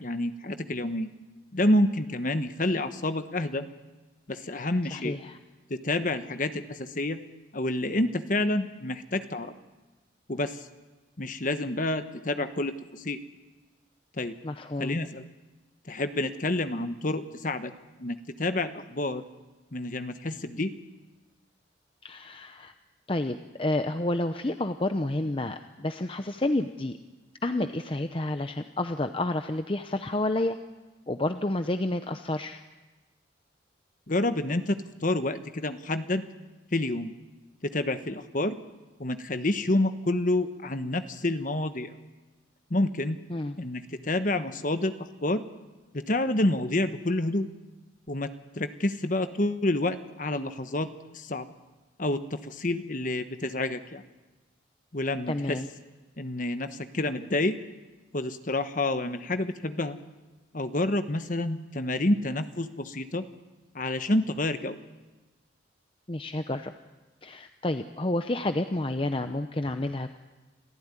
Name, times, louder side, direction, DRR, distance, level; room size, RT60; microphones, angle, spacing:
voice 1, 0.0-1.1 1.5-3.7 4.3-5.1 5.7-7.2 7.5-9.5 10.3-10.6 11.2-13.2 14.2-14.3 14.8-15.2 15.9-17.7 18.0-19.2 19.7-20.7 34.1-36.2 36.7-37.1 37.6-38.6 39.0-41.9 42.7-43.2 43.6-45.4 45.9-47.5 48.1-51.5 52.0-54.0 54.9-55.6 56.2-57.6 58.1-60.0 60.5-63.2 63.7-64.8, left 1 dB, 45° left, 10 dB, 1.2 m, -28 dB
voice 2, 4.9-5.4 14.4-15.0 22.0-22.7 23.1-27.0 27.4-30.6 31.1-32.6 43.3-43.6 55.3-55.7 66.1-66.7 67.2-70.2, left 2 dB, 30° left, 8 dB, 0.7 m, -30 dB
27.0 x 14.5 x 9.8 m, 1.2 s
head